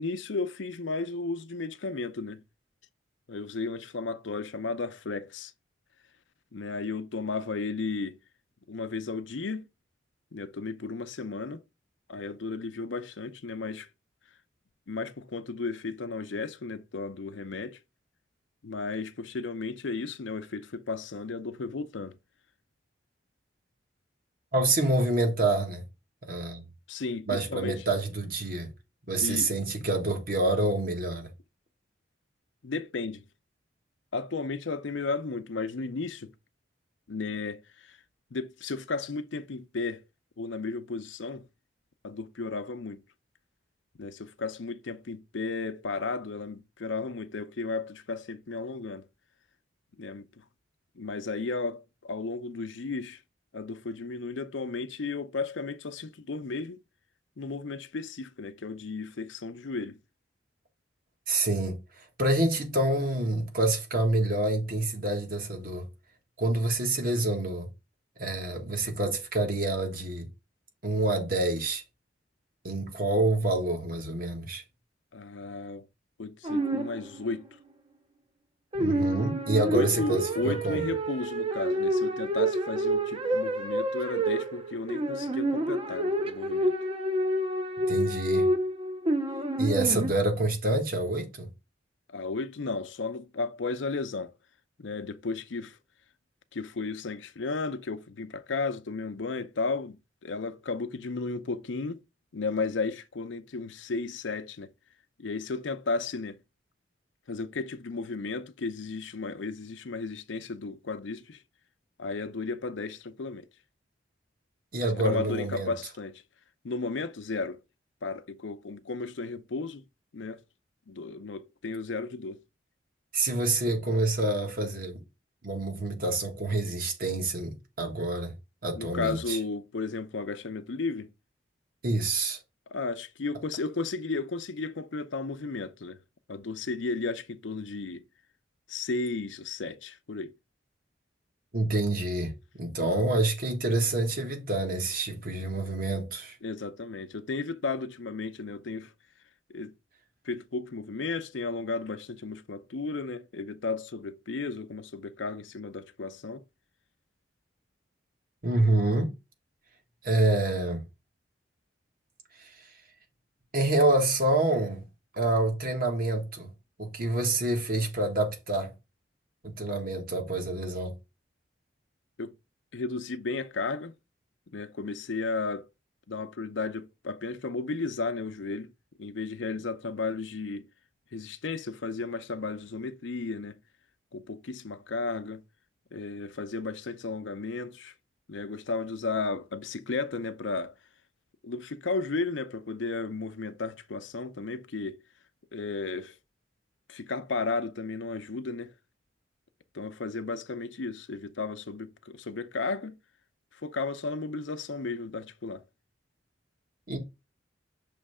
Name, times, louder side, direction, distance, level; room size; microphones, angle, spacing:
voice 1, 0.0-2.4 3.3-5.5 6.5-8.2 8.7-9.7 10.3-11.6 12.1-13.9 14.9-17.8 18.6-22.2 26.9-27.8 29.2-29.5 32.6-33.2 34.1-36.3 37.1-38.0 38.3-40.0 40.4-41.4 42.0-43.0 44.0-49.0 50.0-50.3 51.0-53.2 53.5-56.8 57.4-60.0 75.1-75.9 76.2-77.4 79.7-86.7 92.1-94.3 94.8-95.8 96.5-102.0 102.3-104.7 105.2-106.4 107.3-111.4 112.0-113.5 115.0-116.2 116.6-117.6 118.0-119.8 120.1-120.4 120.9-122.4 128.8-131.1 132.7-136.0 136.3-138.0 138.7-140.3 146.4-148.9 149.5-149.7 150.2-156.4 172.2-172.3 172.7-174.0 174.5-175.6 176.1-178.7 179.0-180.7 181.1-183.6 184.1-185.4 185.9-187.9 188.3-190.7 191.4-195.0 195.5-196.1 196.9-198.7 199.7-202.9 203.6-205.6, left 3 dB, 80° left, 0.6 m, -34 dB
voice 2, 24.5-25.8 26.3-26.6 27.3-28.7 29.1-31.3 61.3-61.8 62.2-65.9 66.4-67.7 68.2-70.3 70.8-71.8 72.6-74.6 78.8-80.9 87.9-88.5 89.6-91.5 114.7-115.7 123.1-125.0 125.4-128.3 128.6-129.4 131.8-132.4 141.5-146.3 158.4-159.1 160.0-160.8 162.4-162.5 163.5-164.8 165.1-166.5 166.8-168.7 169.4-170.9 206.9-207.0, right 2 dB, 50° right, 1.5 m, -27 dB
sound 1, 76.4-77.3 78.7-90.1, right 1 dB, 30° right, 0.7 m, -28 dB
6.2 x 3.3 x 4.9 m
head